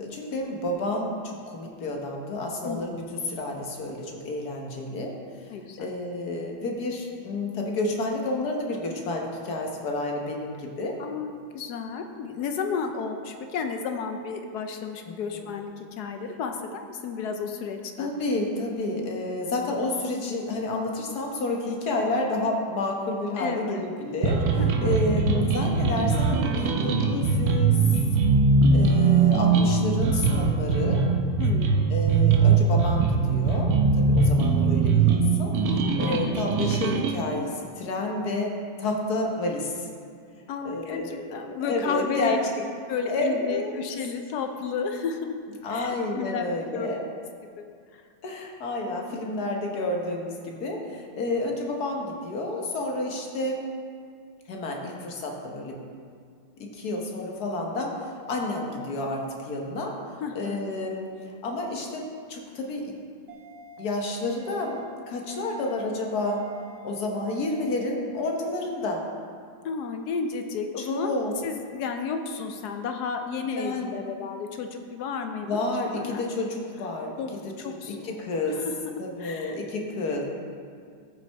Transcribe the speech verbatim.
Çünkü benim babam çok komik bir adamdı. Hı Aslında onların hı. bütün sülalesi öyle, çok eğlenceli. Ne güzel. Eee, ve bir, ımm, tabii göçmenlik, onların da bir göçmenlik hikâyesi var aynı benim gibi. A! Güzel. Ne zaman olmuş peki? Yani, ne zaman bir başlamış bu göçmenlik hikâyeleri? Bahseder misin biraz o süreçten? Tabii, tabii. Eee, zaten o süreci, hani, anlatırsam sonraki hikâyeler daha makul bir hâle Evet. gelebilir. Hı hı. Emm, zannedersem bin dokuz yüz eee, altmışların sonları. Hımm. Eee, önce babam gidiyor. Tabii o zamanlar öyle biliyorsun. Eee, Evet. tam bir şey hikâyesi, tren ve tahta valiz. A! Eee, Gerçekten. Böyle evet, kahverengi, gerçek böyle ince, evet. köşeli, saplı. Aynen Filmlerde öyle. gördüğümüz gibi. Aynen, filmlerde gördüğümüz gibi. Eee, önce babam gidiyor. Sonra, işte, hemen ilk fırsatta böyle iki yıl sonra falan da annem gidiyor artık yanına. Hı hı. Emm, ama, işte, çok tabii yaşları da kaçlardalar acaba o zaman? yirmilerin ortalarında. A! Gencecik. O zaman Çok. siz, yani, yoksun sen. Daha yeni evliler Ben herhâlde. Çocuk var mıydı Var, iki de çocuklar? çocuk var, iki Of! de çocuk, Çok iki kız. Tabii, iki kız.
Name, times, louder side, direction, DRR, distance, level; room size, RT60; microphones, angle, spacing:
voice 1, 0.0-5.1 5.8-11.0 15.1-15.4 18.0-27.9 28.7-31.0 31.9-35.5 36.0-38.5 38.8-39.9 40.6-42.4 43.1-43.7 45.6-47.0 48.2-53.6 54.5-55.8 56.6-59.9 60.3-61.0 61.4-62.0 62.3-63.0 63.8-66.5 66.8-69.0 70.8-71.3 73.6-74.0 75.4-77.1 77.4-78.6 79.0-80.2, left 2 dB, 55° left, 0 dB, 1.4 m, -30 dB
voice 2, 5.5-5.9 11.0-18.1 23.4-23.8 24.6-24.9 31.4-31.7 36.1-36.4 40.5-42.4 42.9-45.4 45.7-46.5 46.7-46.9 47.6-47.7 47.9-48.0 60.2-60.7 69.6-71.2 71.4-76.2 77.2-78.9 79.2-79.6 79.9-80.0, left 5 dB, 75° left, 5 dB, 0.9 m, -32 dB
sound 1, 24.2-37.2, right 4 dB, 65° right, 1.2 m, -21 dB
sound 2, 63.3-63.8 64.3-64.8 65.3-65.8 66.3-66.8 67.3-67.8, right 2 dB, 85° right, 2.0 m, -47 dB
14.0 x 5.8 x 3.4 m, 2.2 s
omnidirectional pair, 2.2 m